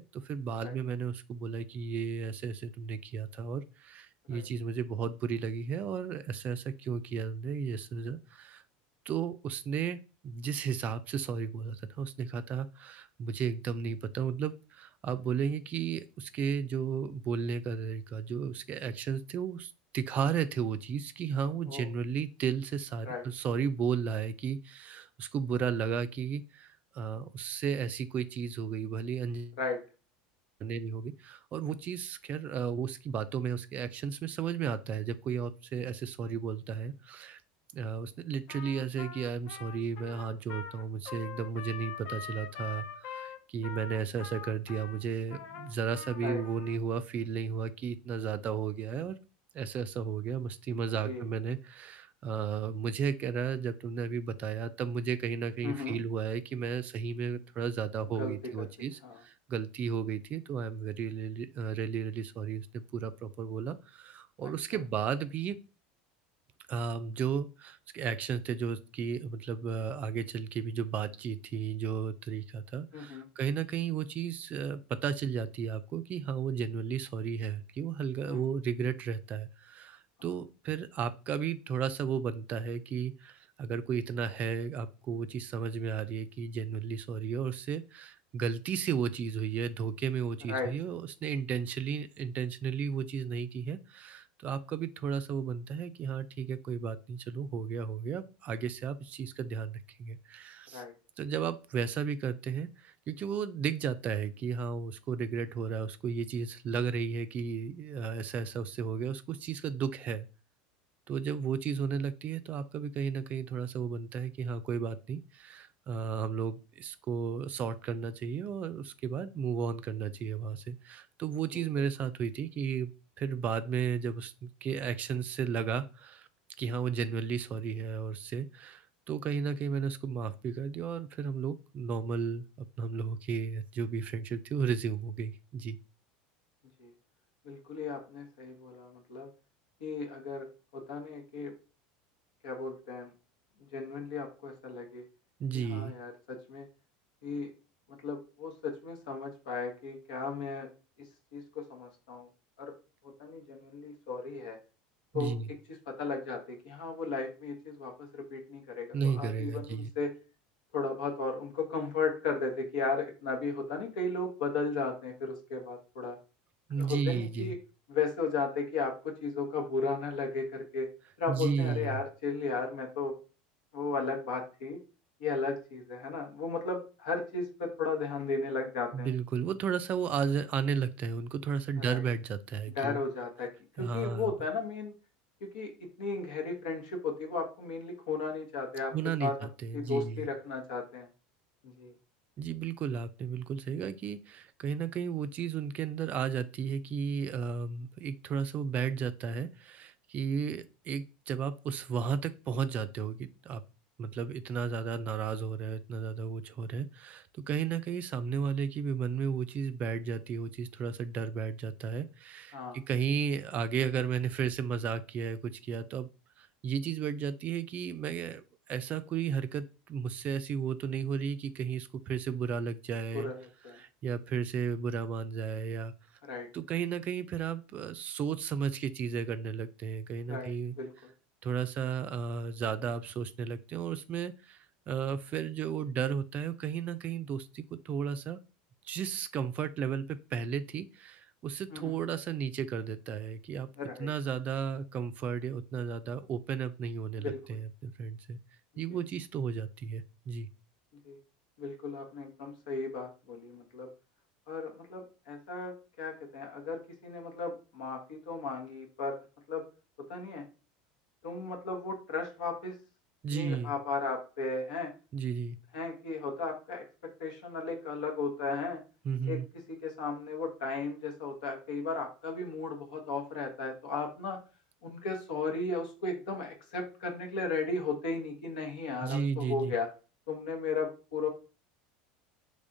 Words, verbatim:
तो फिर बाद में मैंने उसको बोला कि ये ऐसे-ऐसे तुमने किया था और ये चीज़ मुझे बहुत बुरी लगी है और ऐसा-ऐसा क्यों किया तुमने ये ऐसा-ऐसा। तो उसने जिस हिसाब से सॉरी बोला था ना, उसने कहा था मुझे एकदम नहीं पता, मतलब आप बोलेंगे कि उसके जो बोलने का तरीका, जो उसके एक्शंस थे वो स दिखा रहे थे वो चीज़ कि हाँ, वो ओह! जेनुइनली दिल से सार राइट, सॉरी बोल रहा है कि उसको बुरा लगा कि अ, उससे ऐसी कोई चीज़ हो गई, भले ही अनजाने राइट, में होगी। और वो चीज़ ख़ैर अ, वो उसकी बातों में, उसके एक्शंस में समझ में आता है जब कोई आपसे ऐसे सॉरी बोलता है। अ, उसने लिटरली ऐसे कि आई एम सॉरी, मैं हाथ जोड़ता हूँ, मुझसे एकदम मुझे नहीं पता चला था कि मैंने ऐसा-ऐसा कर दिया। मुझे ज़रा-सा भी राइट। वो नहीं हुआ, फ़ील नहीं हुआ कि इतना ज़्यादा हो गया है और ऐसा-ऐसा हो गया। मस्ती-मज़ाक जी। में मैंने अ, मुझे कह रहा है जब तुमने अभी बताया तब मुझे कहीं न कहीं हुँ, फ़ील हुँ। हुआ है कि मैं सही में थोड़ा ज़्यादा हो गई गलती थी वो कर दी, चीज़, हाँ। गलती हो गई थी। तो I am very really a, really really sorry, उसने पूरा प्रॉपर बोला। और उसके अच्छा, बाद भी अ, जो उसके एक्शन थे, जो उसकी मतलब अ, आगे चल के भी जो बातचीत थी, जो तरीका था, हुँ, हुँ। कहीं न कहीं वो चीज़ अ, पता चल जाती है आपको कि हाँ, वो जेनुइनली सॉरी है, कि वो हल्का हुँ, वो रिग्रेट रहता है। तो हाँ, फिर आपका भी थोड़ा-सा वो बनता है कि अगर कोई इतना है, आपको वो चीज़ समझ में आ रही है कि जेनुइनली सॉरी है और उससे गलती से वो चीज़ हुई है, धोखे में वो चीज़ हुई है, राइट, और उसने इंटेंशली इंटेंशनली वो चीज़ नहीं की है। तो आपका भी थोड़ा-सा वो बनता है कि हाँ, ठीक है, कोई बात नहीं, चलो हो गया, हो गया, आगे से आप इस चीज़ का ध्यान रखेंगे। राइट, तो जब आप वैसा भी करते हैं, क्योंकि वो दिख जाता है कि हाँ, उसको रिग्रेट हो रहा है, उसको ये चीज़ लग रही है कि अ, ऐसा-ऐसा उससे हो गया, उसको उस चीज़ का दुःख है। तो जब वो चीज़ होने लगती है तो आपका भी कहीं न कहीं थोड़ा-सा वो बनता है कि हाँ, कोई बात नहीं, अ, हम लोग इसको सॉर्ट करना चाहिए और उसके बाद मूव ऑन करना चाहिए वहाँ से। तो वो चीज़ जी, मेरे साथ हुई थी कि फिर बाद में जब उसके एक्शन से लगा कि हाँ, वो जेनुइनली सॉरी है और उससे, तो कहीं न कहीं मैंने उसको माफ़ भी कर दिया और फिर हम लोग नॉर्मल, अपना हम लोगों की जो भी फ्रेंडशिप थी वो रिज़्यूम हो गई। जी। जी। बिल्कुल ही आपने सही बोला मतलब कि अगर होता नहीं है कि क्या बोलते हैं, जेनुइनली आपको ऐसा लगे कि जी। हाँ यार, सच में कि मतलब वो सच में समझ पाए कि क्या मैं इस चीज़ को समझता हूँ और होता नहीं जेनुइनली सॉरी है, तो जी। एक चीज़ पता लग जाती है कि हाँ, वो लाइफ़ में ये चीज़ वापस रिपीट नहीं करेगा। तो नहीं आप करेगा। इवन जी। उनसे थोड़ा बहुत और उनको कम्फ़र्ट कर देते कि यार इतना भी होता नहीं, कई लोग बदल जाते हैं फिर उसके बाद थोड़ा जी, होते नहीं जी। कि वैसे हो जाते हैं कि आपको चीज़ों का बुरा ना लगे करके, फिर आप बोलते हैं अरे जी। यार चिल यार, मैं तो वो अलग बात थी, ये अलग चीज़ है, है ना? वो मतलब हर चीज़ पे थोड़ा ध्यान देने लग जाते हैं। बिल्कुल, वो थोड़ा-सा वो आज आने लगता है, उनको थोड़ा-सा डर राइट, बैठ जाता है कि डर हो जाता है कि क्योंकि वो हाँ, होता है ना मेन, क्योंकि इतनी गहरी फ्रेंडशिप होती है, वो आपको मेनली खोना नहीं चाहते, आपके खोना नहीं साथ चाहते। आपकी जी। दोस्ती रखना चाहते हैं। जी, जी, बिल्कुल, आपने बिल्कुल सही कहा कि कहीं न कहीं वो चीज़ उनके अंदर आ जाती है कि अम, एक थोड़ा-सा वो बैठ जाता है कि एक जब आप उस वहाँ तक पहुँच जाते हो कि आप मतलब इतना ज़्यादा नाराज़ हो रहे हो, इतना ज़्यादा कुछ हो रहे हैं, तो कहीं न कहीं सामने वाले के भी मन में वो चीज़ बैठ जाती है, वो चीज़ थोड़ा-सा डर बैठ जाता है कि हाँ, कहीं आगे अगर मैंने फिर से मज़ाक किया है, कुछ किया, तो अब ये चीज़ बैठ जाती है कि मैं ऐसा कोई हरकत मुझसे ऐसी वो तो नहीं हो रही कि कहीं इसको फिर से बुरा लग जाए बुरा लग जाए। या फिर से बुरा मान जाए, या राइट, तो कहीं न कहीं फिर आप अ, सोच समझ के चीज़ें करने लगते हैं। कहीं न राइट, कहीं बिल्कुल। थोड़ा-सा अ, ज़्यादा आप सोचने लगते हैं और उसमें अ, फिर जो वो डर होता है, वो कहीं न कहीं दोस्ती को थोड़ा-सा जिस कम्फ़र्ट लेवल पे पहले थी, उससे हुँ, हुँ। थोड़ा-सा नीचे कर देता है कि आप राइट, उतना ज़्यादा कम्फ़र्ट या उतना ज़्यादा ओपन अप नहीं होने लगते बिल्कुल। हैं अपने फ्रेंड से। जी, वो जी, चीज़ तो हो जाती है। जी। जी। बिल्कुल, आपने एकदम सही बात बोली मतलब और मतलब ऐसा क्या कहते हैं, अगर किसी ने मतलब माफ़ी तो माँगी पर मतलब होता नहीं है, तुम मतलब वो ट्रस्ट वापस नहीं जी। आ पा रहा आप पे, हैं? जी, जी। हैं कि होता आपका एक्सपेक्टेशन अलग अलग होता है, हुँ, एक हुँ। किसी के सामने वो टाइम जैसा होता है, कई बार आपका भी मूड बहुत ऑफ रहता है, तो आप ना उनके सॉरी या उसको एकदम एक्सेप्ट करने के लिए रेडी होते ही नहीं कि नहीं यार जी, अब तो जी, हो जी। गया, तुमने मेरा पूरा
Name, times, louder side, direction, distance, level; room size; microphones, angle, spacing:
voice 1, 0.0-8.6 9.1-29.6 30.6-37.4 37.7-49.2 49.5-65.6 66.7-100.8 101.2-110.3 111.1-122.9 123.2-126.3 126.6-135.8 145.4-145.9 155.1-155.5 158.9-159.9 166.7-167.5 171.3-172.0 178.9-183.0 183.8-184.3 188.9-190.3 192.4-203.6 204.0-216.1 216.4-218.4 218.7-223.3 223.7-225.9 226.5-230.7 231.4-238.4 238.8-243.7 244.0-248.4 248.8-250.5 263.2-263.7 265.1-265.6 269.0-269.5 279.0-279.7, right 7 dB, 35° right, 0.3 m, -34 dB
Trumpet, 38.5-46.7, left 8 dB, 60° left, 0.5 m, -43 dB
voice 2, 55.6-56.0 58.2-59.2 72.9-73.3 78.3-78.4 90.5-90.7 100.7-100.9 121.5-121.7 136.8-136.9 137.4-139.3 139.8-140.5 140.7-141.5 142.4-143.1 143.7-145.0 145.5-146.7 147.2-147.5 148.0-150.7 151.0-152.3 152.6-152.7 153.0-154.6 155.1-155.3 155.9-160.1 160.7-166.2 166.8-167.6 167.9-170.9 171.2-173.1 173.7-174.8 175.2-179.1 181.8-182.0 182.8-183.5 183.8-184.9 185.4-185.7 186.0-188.9 189.2-189.3 189.7-191.1 191.6-191.9 212.5-212.8 223.1-223.4 223.6-223.8 226.3-226.5 230.3-230.9 241.7-242.0 243.8-244.1 247.2-247.6 248.9-249.0 251.0-251.2 251.6-253.9 254.5-259.2 259.5-259.6 260.1-260.4 261.2-262.7 263.3-264.9 265.7-268.8 269.3-269.4 269.8-274.4 274.8-279.9 280.3-281.3, left 4 dB, 90° left, 1.0 m, -35 dB
3.5 x 3.2 x 2.6 m
supercardioid pair, 120°, 4 cm